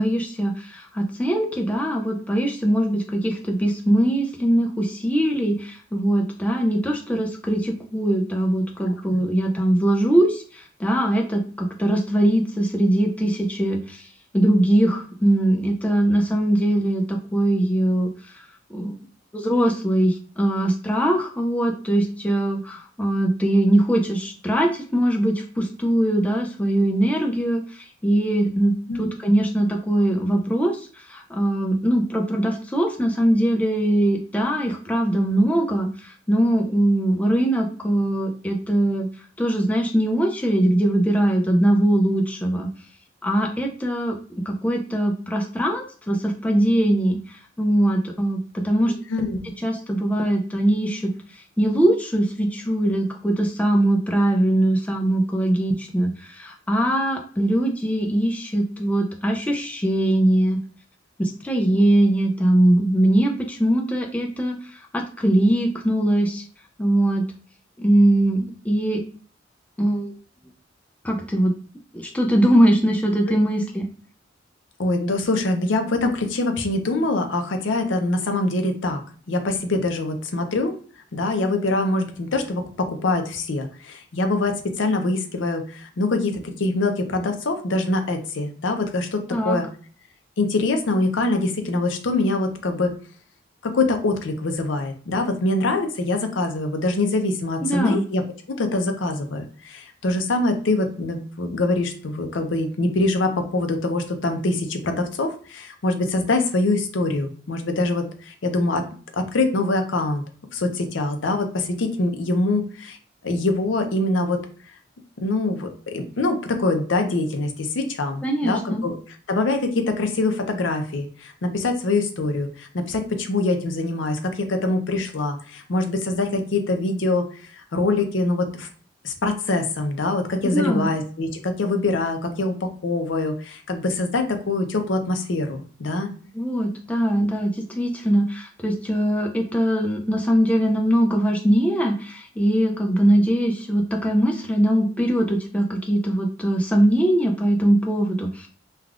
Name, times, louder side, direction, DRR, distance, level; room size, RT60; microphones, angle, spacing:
voice 1, 0.0-14.1 14.3-18.4 18.7-19.0 19.3-39.1 39.4-42.7 43.2-44.2 44.5-48.9 49.6-60.6 61.2-66.4 66.8-67.3 67.8-69.0 69.8-70.1 71.0-71.5 71.9-73.9 89.3-89.6 97.6-98.0 118.2-118.8 130.5-130.9 136.3-148.5, right 1 dB, 5° left, 2 dB, 0.3 m, -21 dB
voice 2, 8.8-9.2 28.9-29.1 49.1-49.4 73.3-73.4 74.8-79.0 79.3-80.7 81.1-89.7 90.4-92.9 93.6-98.2 98.5-108.9 109.1-110.2 110.5-113.0 113.2-114.4 115.2-119.0 119.3-128.7 129.0-136.1, left 2 dB, 75° left, 5 dB, 0.6 m, -24 dB
3.3 x 2.3 x 2.4 m, 0.43 s
head